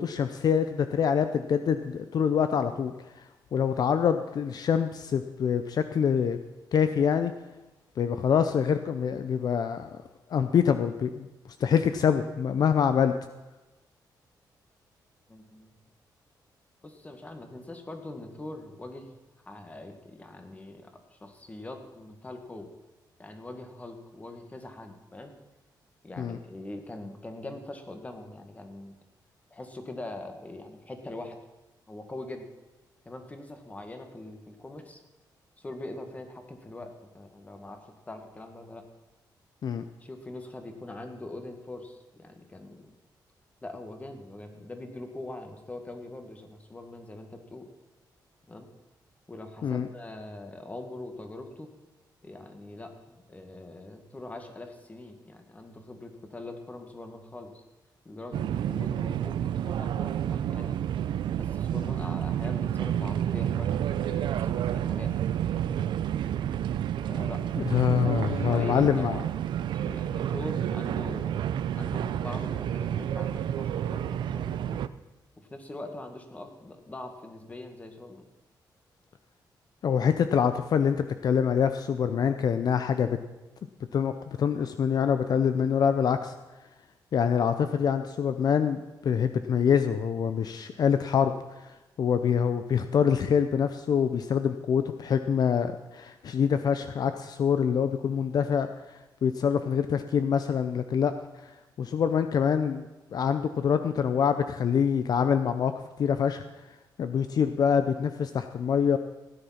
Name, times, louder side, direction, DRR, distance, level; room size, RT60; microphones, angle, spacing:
voice 1, 0.0-3.2 3.5-6.4 6.7-7.3 8.0-10.0 10.3-11.3 11.6-13.1 26.2-26.4 39.6-39.8 49.6-49.9 67.7-69.2 79.8-81.0 81.2-83.2 83.9-84.1 84.4-86.3 87.1-91.3 91.6-98.7 99.2-101.1 101.4-101.5 101.8-102.9 103.1-105.7 106.0-106.4 107.0-109.0, left 7 dB, 60° left, 9 dB, 0.7 m, -25 dB
voice 2, 15.3-15.7 16.8-19.1 19.5-22.7 23.2-25.3 26.0-29.0 29.5-31.4 31.9-32.5 33.1-35.0 35.6-38.9 40.0-42.9 43.6-47.7 48.5-48.7 49.3-51.7 52.2-57.6 58.1-60.8 61.4-63.8 64.0-65.2 66.3-66.4 67.1-67.5 68.2-69.2 69.7-71.5 71.7-74.8 75.4-78.2, left 2 dB, 20° left, 6 dB, 1.8 m, -42 dB
sound 1, 58.3-74.9, right 10 dB, 85° right, 0.5 m, -30 dB
16.5 x 10.0 x 5.8 m, 1.0 s
wide cardioid pair, 135°, 8 cm